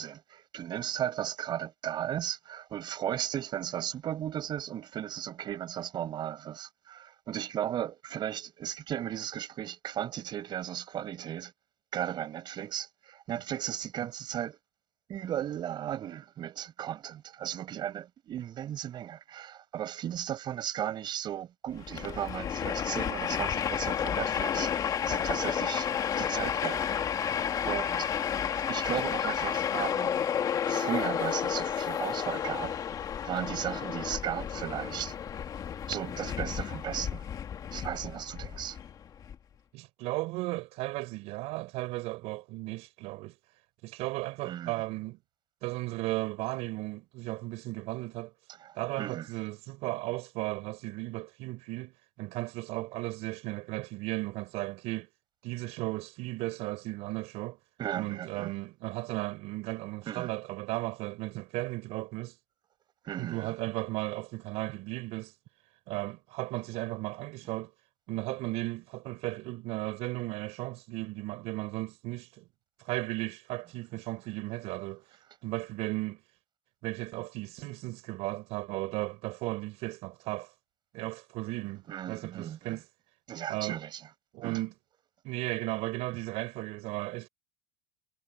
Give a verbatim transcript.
Du nimmst halt, was gerade da ist und freust dich, wenn es was super Gutes ist und findest es okay, wenn es was Normales ist. Und ich glaube, vielleicht, es gibt ja immer dieses Gespräch Quantität versus Qualität, gerade bei Netflix. Netflix ist die ganze Zeit überladen mit Content, also wirklich eine immense Menge. Aber vieles davon ist gar nicht so gut. Ich würde mal meinen, vielleicht zehn oder zwanzig Prozent von Netflix sind tatsächlich die Zeit wert. Und ich glaube auch einfach, ähm, früher, weil es nicht so viel Auswahl gab, waren die Sachen, die es gab, vielleicht so das Beste vom Besten. Ich weiß nicht, was du denkst. Ich glaube, teilweise ja, teilweise aber auch nicht, glaube ich. Ich glaube einfach, Mhm. ähm, dass unsere Wahrnehmung sich auch ein bisschen gewandelt hat. Da du einfach Mhm. diese super Auswahl hast, diese übertrieben viel, dann kannst du das auch alles sehr schnell relativieren. Du kannst sagen, okay, diese Show ist viel besser als diese andere Show. Ja, Und ja, ja. ähm, man hat dann einen ganz anderen Mhm. Standard. Aber damals, wenn es im Fernsehen gelaufen ist und du Mhm. halt einfach mal auf dem Kanal geblieben bist, ähm, hat man sich einfach mal angeschaut und dann hat man dem, hat man vielleicht irgendeiner Sendung eine Chance gegeben, die man, der man sonst nicht freiwillig aktiv eine Chance gegeben hätte. Also zum Beispiel, wenn, wenn ich jetzt auf die Simpsons gewartet habe, aber da, davor lief jetzt noch TAF, äh, auf ProSieben. Ich weiß nicht, ob du das Mhm. kennst. Ja, Ähm, natürlich. Ja. Mhm. und nee, genau, weil genau diese Reihenfolge ist aber echt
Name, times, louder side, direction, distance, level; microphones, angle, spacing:
voice 1, 0.0-11.5 11.9-14.6 15.1-25.9 26.2-28.1 28.7-30.2 30.7-32.8 33.2-35.1 35.9-37.2 37.7-38.8 44.4-44.8 48.6-49.3 57.8-58.5 60.1-60.3 63.0-63.5 81.9-82.8 83.3-84.0 84.4-84.6, right 11 dB, 35° right, 6.5 m, -36 dB
Train, 21.8-39.4, left 8 dB, 30° left, 1.9 m, -31 dB
voice 2, 39.7-43.3 43.8-45.2 45.6-48.3 48.7-55.1 55.4-57.6 58.0-62.3 63.2-65.3 65.9-67.7 68.1-72.5 72.8-75.0 75.4-76.2 76.8-80.5 80.9-82.8 83.5-83.8 84.3-84.7 85.2-87.3, right 20 dB, 55° right, 5.9 m, -35 dB
supercardioid pair, 145°, 13 cm